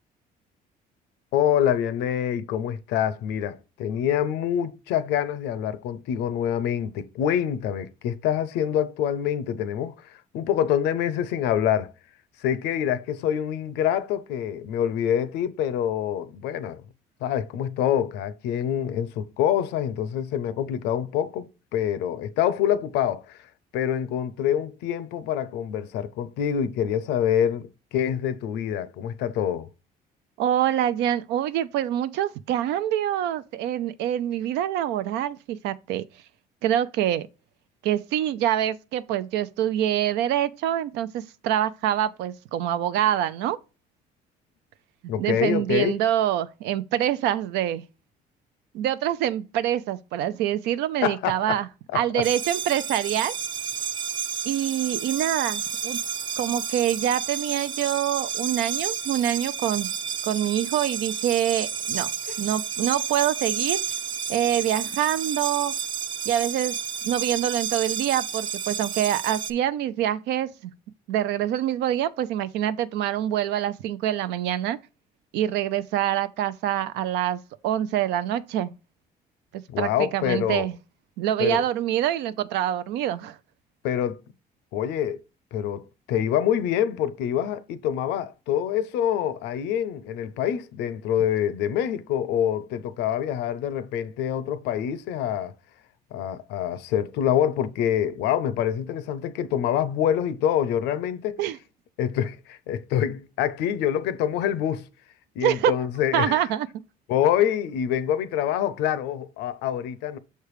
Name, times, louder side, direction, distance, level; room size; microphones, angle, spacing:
voice 1, 1.3-11.9 12.4-16.8 17.2-23.4 23.7-29.7 45.1-45.9 51.0-51.6 51.9-52.3 62.3-62.4 79.7-80.7 81.4-81.6 83.8-84.2 84.7-85.2 85.5-95.5 96.1-101.4 102.0-104.9 105.4-106.5 107.1-110.2, left 10 dB, 90° left, 0.6 m, -26 dB
voice 2, 30.4-36.0 36.6-37.3 37.8-43.6 45.2-47.8 48.7-51.7 51.9-53.4 54.4-56.0 56.4-59.9 60.2-62.1 62.4-63.8 64.3-65.7 66.2-66.8 67.0-70.7 71.1-74.8 75.3-78.7 79.5-80.8 81.2-83.4 101.4-101.6 105.4-105.7 106.1-106.7, right 11 dB, 90° right, 0.5 m, -25 dB
sound 1, 52.2-69.5, right 8 dB, 25° right, 0.5 m, -31 dB
6.6 x 3.4 x 4.8 m
cardioid pair, 110°, 17 cm